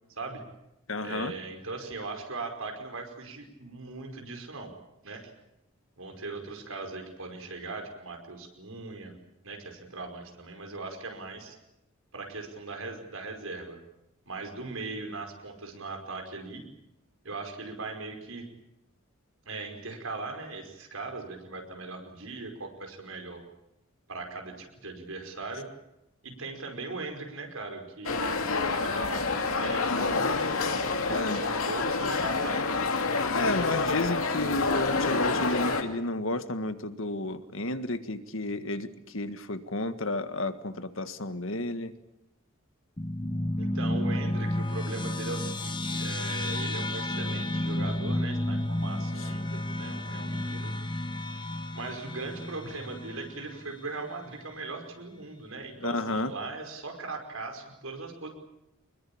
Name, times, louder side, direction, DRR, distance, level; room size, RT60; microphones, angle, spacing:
voice 1, 0.1-0.4 1.0-4.7 5.0-5.3 6.0-9.1 9.4-11.6 12.1-13.8 14.2-16.6 17.2-18.4 19.4-23.4 24.1-25.7 26.2-30.3 30.9-32.7 43.6-50.7 51.7-58.3, right 3 dB, 80° right, 4 dB, 5.2 m, -39 dB
voice 2, 0.9-1.3 31.1-31.4 33.3-41.9 49.2-49.3 55.8-56.3, left 2 dB, 70° left, 10 dB, 1.7 m, -32 dB
sound 1, 28.0-35.8, left 3 dB, 85° left, 2.5 m, -28 dB
sound 2, 43.0-53.7, left 1 dB, 20° left, 1.2 m, -31 dB
25.0 x 22.0 x 8.7 m, 0.89 s
head